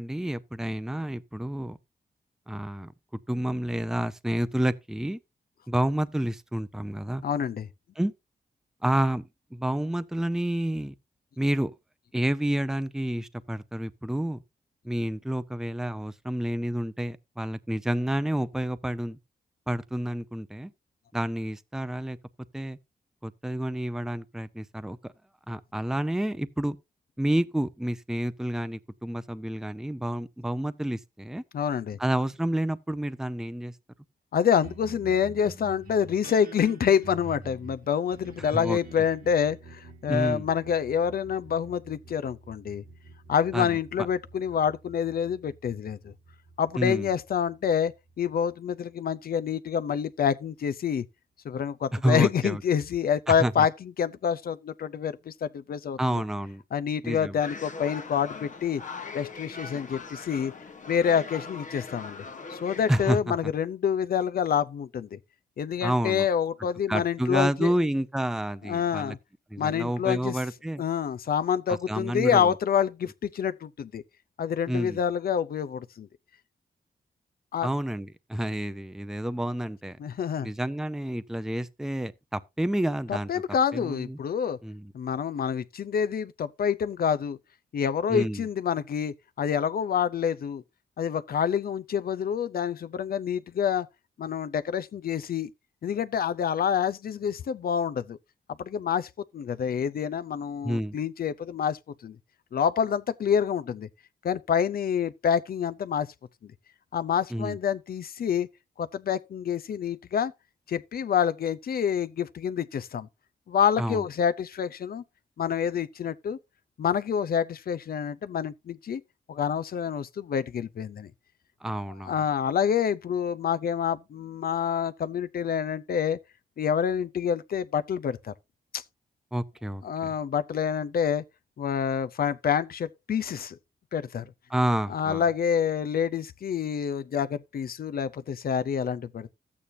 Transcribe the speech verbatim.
అండి ఎప్పుడైనా ఇప్పుడు ఆహ్, కుటుంబం లేదా స్నేహితులకి బహుమతులు ఇస్తుంటాం గదా! అవునండి. హ్మ్. ఆ బహుమతులని మీరు ఏవియ్యడానికి ఇష్టపడతారు? ఇప్పుడు మీ ఇంట్లో ఒకవేళ అవసరం లేనిదుంటే వాళ్ళకి నిజంగానే ఉపయోగపడు పడుతుందనుకుంటే దాన్ని ఇస్తారా? లేకపోతే కొత్తది కొని ఇవ్వడానికి ప్రయత్నిస్తారా? ఒక అ అలానే ఇప్పుడు మీకు మీ స్నేహితులు గాని, కుటుంబ సభ్యులు గాని బహు బహుమతులిస్తే అవునండి. అది అవసరం లేనప్పుడు మీరు దాన్నేం జేస్తారు? అదే అందుకోసం నేనేం చేస్తానంటే రీసైక్లింగ్ టైప్ అనమాట. బ బహుమతులు ఇప్పుడు ఓకే. ఎలాగైపోయాయంటే ఆహ్, హ్మ్. మనకి ఎవరైనా బహుమతులు ఇచ్చారనుకోండి, అవి మన అదే. ఇంట్లో వ పెట్టుకొని వాడుకునేది లేదు, పెట్టేది లేదు. అప్పుడేం హ్మ్. చేస్తామంటే ఈ బహుమతులకి మంచిగా నీట్‌గా మళ్ళీ ప్యాకింగ్ చేసి, శుభ్రంగా కొత్త ఓకే. Packing okay. చేసి అది ప ప్యాకింగ్‌కి ఎంత కాస్ట్ అవుతుందో ఇరవై ఐదు రూపీస్, ముప్పై రూపీస్ అవుతుంది. అవునవును. అది నీట్‌గా నిజం. దానికో పైన కార్డ్ పెట్టి బెస్ట్ విషెస్ అని చెప్పేసి వేరే అకేషన్‌కి ఇచ్చేస్తామండి. సో దట్ మనకు రెండు విధాలుగా లాభం ఉంటుంది. ఎందుకంటే అవును. అటు ఒకటోది మన ఖర్చు గాదు, ఇంట్లోంచి ఇంకా అది ఆ! వాళ్ళకి మన నిజంగా ఇంట్లోంచి స్ ఉపయోగపడితే ఆ! సామాను ఆ తగ్గుతుంది. సామాను గూడా పోదు. అవతల వాళ్ళకి గిఫ్ట్ ఇచ్చినట్టు ఉంటుంది. అది రెండు హ్మ్. విధాలుగా ఉపయోగపడుతుంది. ఆహ్, అవునండి. అహా! ఇది ఇదేదో బావుందంటే నిజంగానే ఇట్లా జేస్తే తప్పేమి గాదు. దాంట్లో తప్పేమి కాదు. తప్పేముంది? ఇప్పుడు హ్మ్. మనం మనం ఇచ్చిందేది తప్పు ఐటెమ్ కాదు. ఎవరో హ్మ్. ఇచ్చింది మనకి. అది ఎలాగో వాడలేదు. అది వ ఖాళీగా ఉంచే బదులు దానికి శుభ్రంగా నీట్‌గా మనం డెకరేషన్ చేసి ఎందుకంటే అది అలా యాజ్ ఇట్ ఈస్‌గా ఇస్తే బావుండదు. అప్పటికే మాసిపోతుంది గదా! ఏదైనా మనం హ్మ్. క్లీన్ చేయకపోతే మాసిపోతుంది. లోపలదంతా క్లియర్‌గా ఉంటుంది. కానీ పైని ప్యాకింగ్ అంతా మాసిపోతుంది. ఆ హ్మ్. మాసిపోయిన దాన్ని తీసి కొత్త ప్యాకింగేసి నీట్‌గా చెప్పి వాళ్ళకిచ్చి గిఫ్ట్ కింద ఇచ్చేస్తాం. వాళ్ళకి అవును. ఒక సాటిస్ఫాక్షను మనం ఏదో ఇచ్చినట్టు, మనకి ఒక సాటిస్ఫాక్షన్ ఏంటంటే మన ఇంటి నుంచి ఒక అనవసరమైన వస్తువు బయటికెళ్ళిపోయిందని. ఆ! అవునవును. అలాగే ఇప్పుడు మాకే మా మా కమ్యూనిటీలో ఏంటంటే ఎవరైనా ఇంటికెళ్తే బట్టలు పెడతారు. ఓకే. ఓకే. ఆహ్, బట్టలేనంటే ఆహ్, ఫ ప్యాంట్, షర్ట్ పీసెస్ పెడతారు. ఆహా! అలాగే లేడీస్‌కి జాకెట్ పీసు లేకపోతే శారీ అలాంటివి పెడతారు.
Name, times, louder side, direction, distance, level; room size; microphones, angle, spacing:
voice 1, 0.0-1.8 2.5-2.9 3.3-5.2 5.7-7.2 8.0-8.1 8.8-10.9 11.4-11.7 12.1-14.4 14.8-19.2 19.7-20.7 21.1-22.2 22.5-22.8 23.2-25.1 25.5-26.8 27.2-31.4 32.0-33.7 38.5-38.8 40.1-40.4 43.5-43.8 46.8-47.1 52.0-52.6 53.4-53.5 56.0-56.6 57.0-57.4 62.9-63.3 65.8-66.3 66.9-69.2 69.5-70.8 71.7-72.5 74.7-75.0 77.6-80.0 80.4-83.3 83.7-84.2 84.6-84.9 88.1-88.4 100.6-101.0 107.3-107.6 113.8-114.0 121.6-122.2 129.3-129.8 134.5-135.2, right 1 dB, 5° right, 0.6 m, -29 dB
voice 2, 7.2-7.7 31.5-32.0 34.3-42.8 43.3-46.1 46.6-51.0 51.4-56.2 56.7-58.8 59.1-60.5 60.9-62.2 62.5-65.2 65.6-67.7 68.7-69.2 69.6-70.4 70.8-74.0 74.4-76.1 77.5-77.7 80.0-80.5 83.1-84.6 84.9-87.4 87.7-90.6 91.0-93.9 94.2-95.5 95.8-98.2 98.6-102.2 102.5-103.9 104.2-106.1 106.4-106.5 106.9-108.5 108.8-110.3 110.7-113.1 113.5-115.0 115.4-116.4 116.8-119.0 119.3-121.1 122.0-126.2 126.6-128.3 128.7-128.8 129.8-131.2 131.6-133.6 133.9-134.3 134.9-139.3, left 8 dB, 70° left, 0.6 m, -27 dB
sound 1, 34.6-49.3, right 3 dB, 70° right, 1.6 m, -48 dB
sound 2, 57.4-63.2, left 4 dB, 50° left, 1.0 m, -41 dB
12.5 x 8.5 x 2.7 m
cardioid pair, 80°, 16 cm